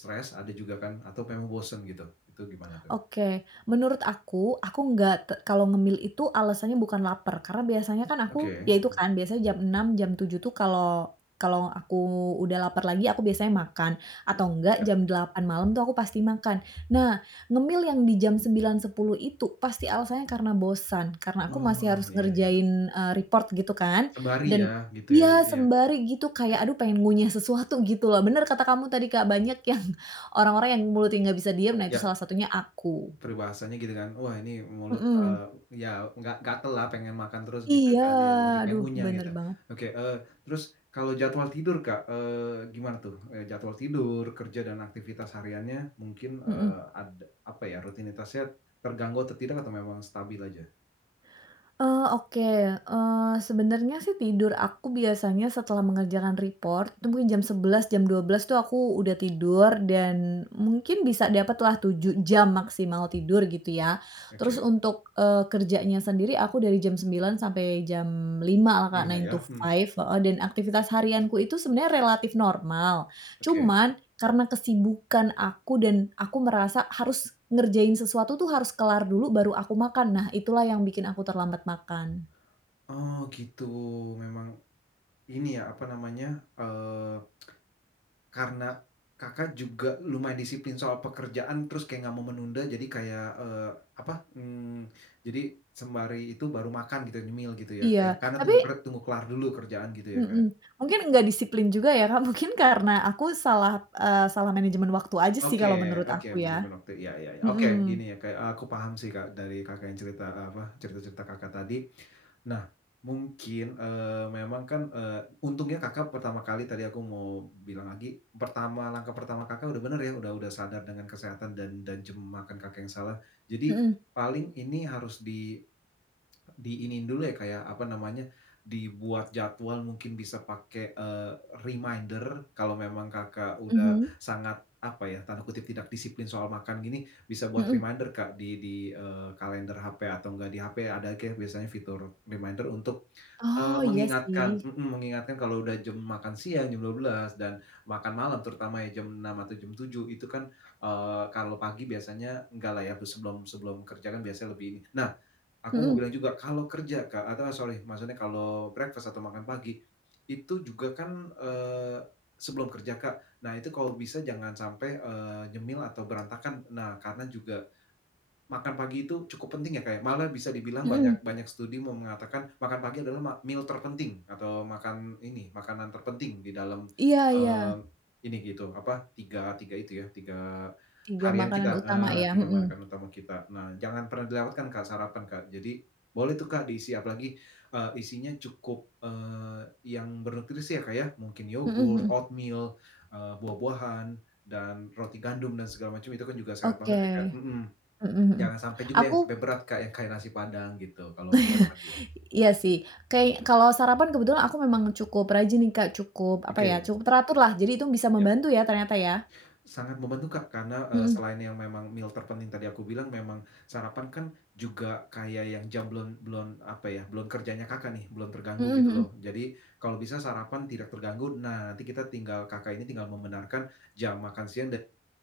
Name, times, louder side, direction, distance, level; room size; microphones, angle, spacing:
voice 1, 0.0-2.1 2.4-2.9 8.4-8.7 14.8-14.9 21.5-22.5 24.2-25.6 26.5-26.6 31.9-32.1 33.2-39.3 39.7-40.7 40.9-47.3 47.6-48.5 48.8-50.7 64.4-64.6 68.9-69.7 73.5-73.7 82.9-84.6 85.3-87.2 88.3-88.8 89.2-100.4 105.4-112.7 113.0-123.2 123.5-123.8 124.2-125.6 126.6-134.0 134.2-134.5 134.8-155.1 155.6-159.7 160.3-162.0 162.4-163.2 163.4-167.6 168.5-176.9 177.3-177.8 178.2-180.7 181.2-185.8 186.1-194.2 194.5-197.7 198.4-201.4 206.6-206.8 209.3-224.8, left 1 dB, 80° left, 2.1 m, -35 dB
voice 2, 2.9-5.2 5.5-11.1 11.4-24.1 24.5-24.7 25.1-33.2 34.9-35.4 37.7-39.5 46.5-46.7 51.8-82.3 97.8-98.6 100.1-100.5 100.8-106.7 107.4-108.0 123.7-123.9 133.7-134.1 137.6-137.8 143.4-144.6 155.7-156.0 170.8-171.2 177.0-177.7 181.1-182.7 191.7-192.1 196.6-197.3 198.0-198.5 198.9-199.3 201.3-209.2 210.9-211.2 218.6-219.1, right 2 dB, 25° right, 0.5 m, -25 dB
10.5 x 3.6 x 3.1 m
head